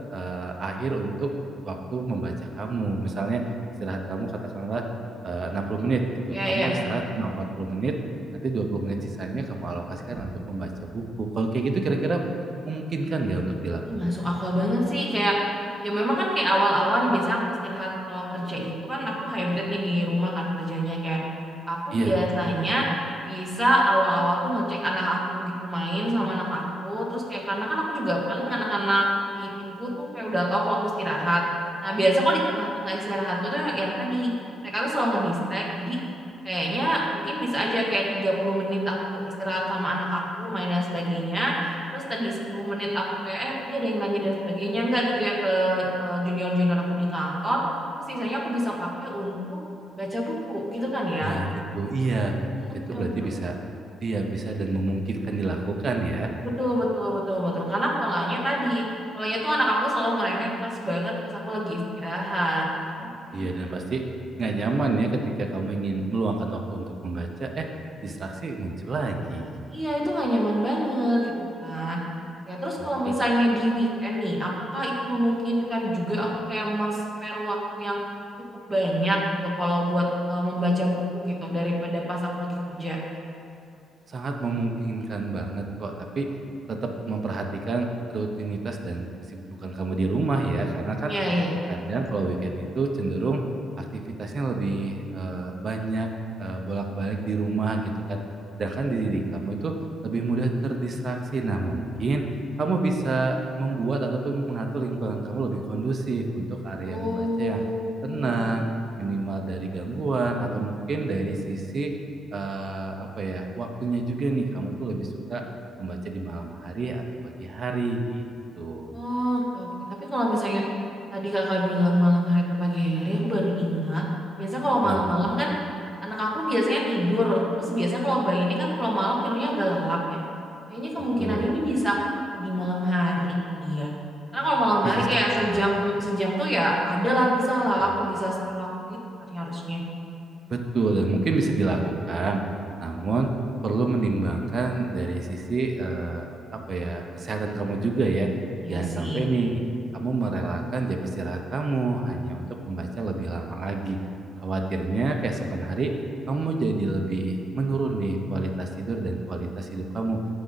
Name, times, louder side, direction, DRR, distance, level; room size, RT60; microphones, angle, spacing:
voice 1, 0.1-1.3 1.6-3.5 3.8-4.8 5.2-8.0 8.3-12.2 12.7-14.1 21.9-22.2 51.2-51.5 51.7-52.3 52.7-53.6 54.0-56.3 63.3-64.0 64.4-67.7 68.0-69.8 72.8-73.2 84.1-86.3 86.7-91.1 91.7-93.4 93.8-96.1 96.4-98.2 98.6-99.8 100.0-102.3 102.6-107.6 108.0-108.7 109.0-111.9 112.3-115.4 115.8-118.3 118.6-118.9 124.8-125.0 131.2-131.6 134.8-135.0 140.5-142.4 142.8-143.3 143.6-148.3 148.7-149.6 149.9-154.0 154.4-155.9 156.3-160.2, right 3 dB, 40° right, 3 dB, 0.9 m, -28 dB
voice 2, 6.3-7.0 13.9-15.3 15.8-21.2 21.7-22.8 23.2-31.4 31.8-34.3 34.6-36.0 36.4-47.6 48.0-49.6 50.0-51.4 52.2-53.0 56.4-58.8 59.1-62.7 63.0-63.5 69.7-72.0 72.5-78.0 78.7-83.0 91.0-91.5 106.9-107.9 108.1-108.4 118.9-119.7 120.0-120.6 121.1-124.1 124.4-125.5 126.0-130.2 130.7-132.0 132.3-133.9 134.3-139.0 139.3-139.8 148.6-149.2, equal, ahead, -4 dB, 1.7 m, -26 dB
14.5 x 5.2 x 4.1 m, 2.5 s
cardioid pair, 130°, 0 cm